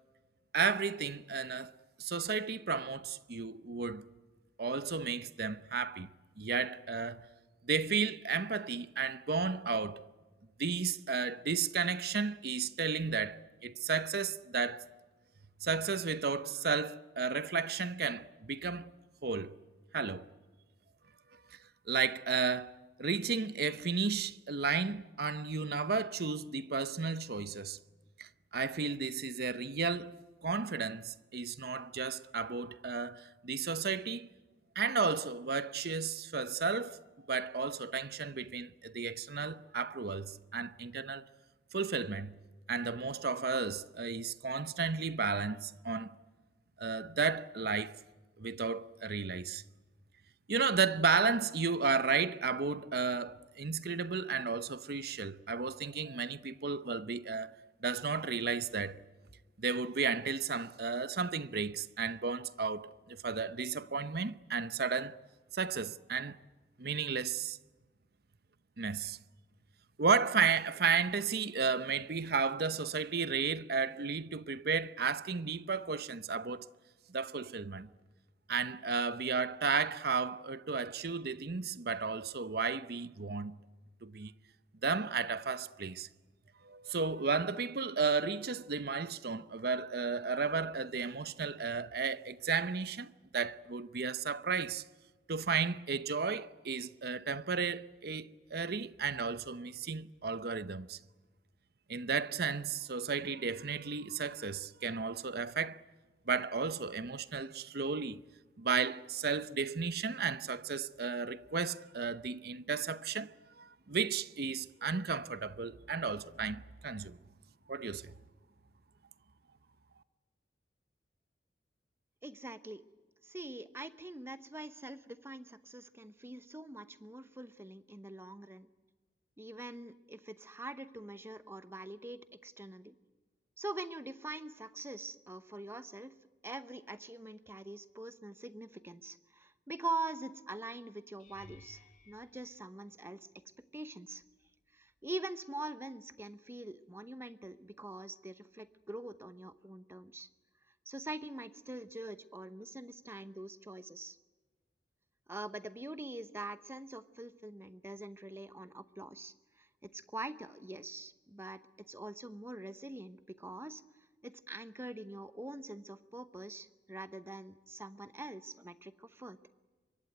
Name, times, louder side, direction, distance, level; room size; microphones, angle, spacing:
voice 1, 0.5-1.7 2.0-4.0 4.6-6.1 6.4-7.3 7.7-10.0 10.6-14.8 15.6-18.9 19.2-19.5 19.9-20.3 21.9-27.8 28.2-30.2 30.4-34.3 34.8-37.0 37.3-41.3 41.7-42.3 42.7-46.1 46.8-47.9 48.4-49.6 50.5-57.5 57.8-59.0 59.6-65.1 65.5-66.4 66.8-67.6 68.8-69.2 70.0-76.6 77.1-77.9 78.5-83.5 84.0-84.3 84.8-86.1 86.7-94.8 95.3-101.0 101.9-105.8 106.3-108.2 108.6-113.3 113.6-117.2 117.7-118.1, right 5 dB, 60° right, 0.8 m, -33 dB
voice 2, 122.2-122.8 123.2-128.7 129.4-133.0 133.6-136.1 136.4-143.3 143.7-144.2 144.7-150.3 150.9-154.2 155.3-159.7 159.9-163.8 164.2-169.4, right 2 dB, 15° right, 0.9 m, -44 dB
sound 1, 141.2-143.5 144.2-144.6 145.0-145.1 149.5-149.6, left 2 dB, 45° left, 1.9 m, -60 dB
25.5 x 23.0 x 9.3 m
head